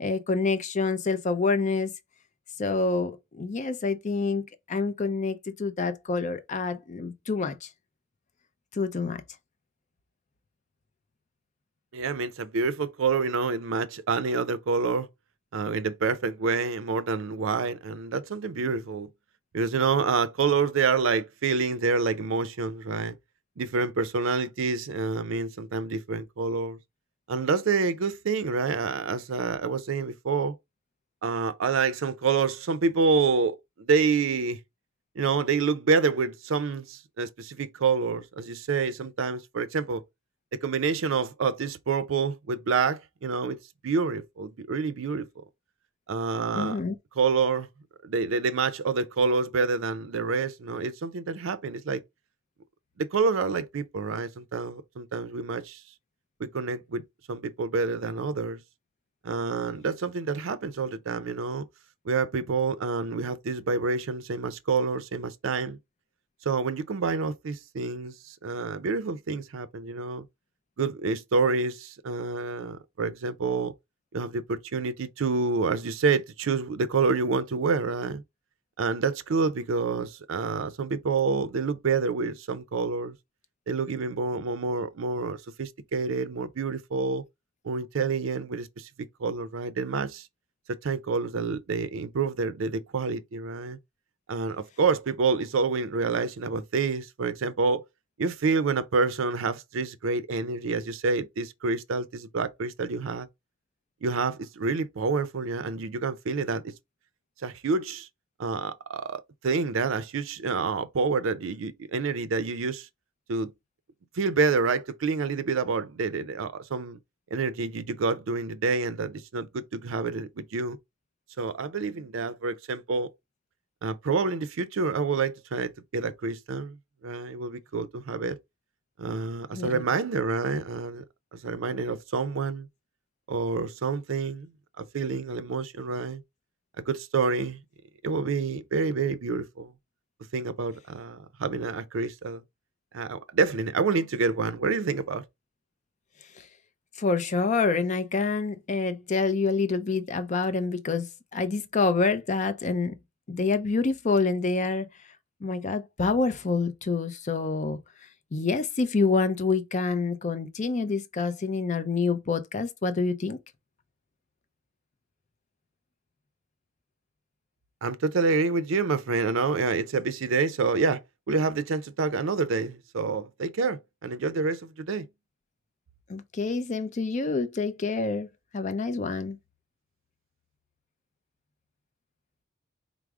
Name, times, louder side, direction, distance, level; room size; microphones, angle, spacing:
voice 1, 0.0-1.9 2.6-7.7 8.7-9.2 46.5-46.9 129.5-129.9 146.4-146.5 147.0-153.0 153.3-154.9 155.4-157.8 158.3-163.4 176.1-178.3 178.5-179.4, left 4 dB, 35° left, 0.4 m, -27 dB
voice 2, 11.9-15.1 15.5-19.1 19.5-23.1 23.6-26.8 27.3-30.5 31.2-34.6 35.2-40.0 40.5-43.6 43.8-45.3 46.1-46.8 47.2-47.7 48.0-52.0 53.0-55.8 56.4-57.0 57.3-58.6 59.2-61.7 62.1-65.8 66.5-70.2 70.8-73.7 74.1-78.2 78.8-83.2 83.7-87.2 87.6-88.9 89.2-90.3 90.8-93.8 94.3-97.8 98.2-103.3 104.0-106.7 107.4-108.1 108.4-112.9 113.3-113.5 114.2-117.0 117.3-120.8 121.4-123.1 123.8-126.8 127.0-128.4 129.0-131.0 131.3-132.7 133.3-134.5 134.8-136.2 136.8-137.6 138.0-139.7 140.3-142.4 142.9-145.2 167.8-171.0 171.3-175.1, right 4 dB, 70° right, 0.5 m, -27 dB
4.7 x 2.0 x 3.5 m
head